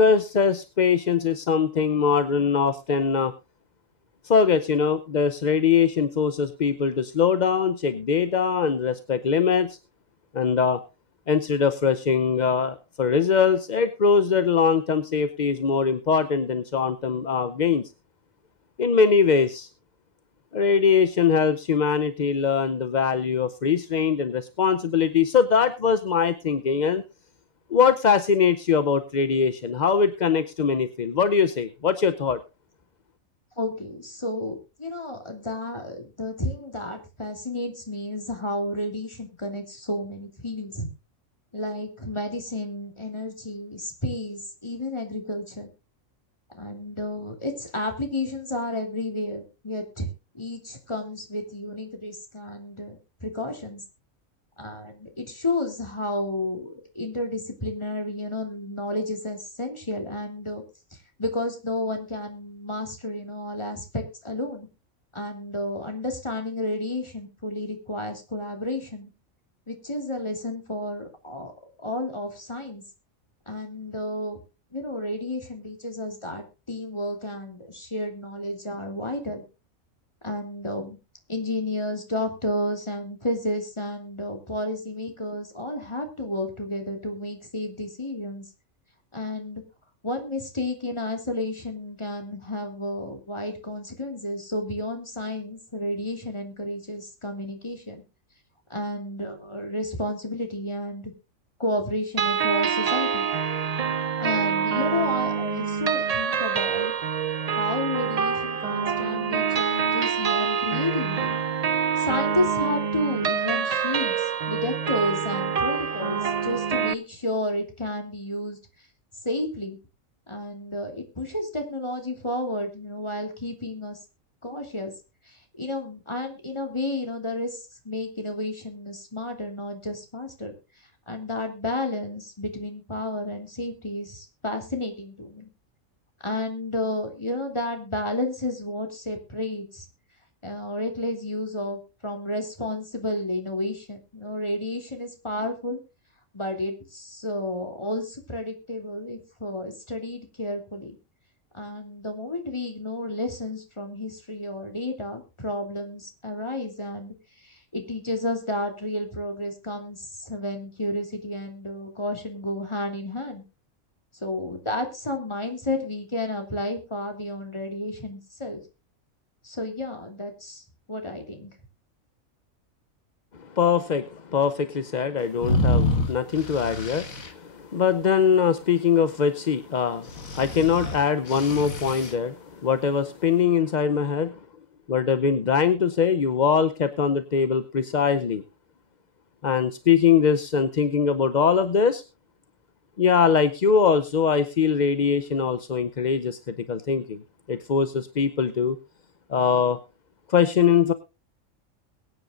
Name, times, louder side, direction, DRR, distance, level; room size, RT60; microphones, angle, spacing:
voice 1, 0.0-3.3 4.2-9.8 10.3-10.8 11.3-17.8 18.8-19.7 20.5-27.0 27.7-32.4 173.6-182.4 182.6-184.3 184.9-188.4 189.4-192.0 193.0-197.2 197.5-198.8 199.3-199.8 200.3-200.9, left 6 dB, 45° left, 10 dB, 0.7 m, -22 dB
voice 2, 33.6-40.9 41.5-45.7 46.5-53.8 54.6-60.6 61.2-64.7 65.1-69.1 69.7-71.5 71.8-72.8 73.5-74.4 74.7-79.4 80.2-81.0 81.3-88.4 89.1-89.6 90.0-98.0 98.7-101.1 101.6-103.3 104.2-106.9 107.5-111.4 111.9-118.6 119.2-119.8 120.3-124.0 124.4-124.9 125.2-130.5 131.1-135.5 136.2-139.9 140.4-145.8 146.3-151.0 151.5-163.4 164.2-168.6 169.4-171.5, left 1 dB, 20° left, 4 dB, 2.9 m, -31 dB
sound 1, 102.2-116.9, right 7 dB, 45° right, 0.5 m, -26 dB
sound 2, 175.4-177.3 180.1-182.1, left 1 dB, 85° left, 2.1 m, -26 dB
22.0 x 9.6 x 2.5 m, 0.29 s
omnidirectional pair, 1.4 m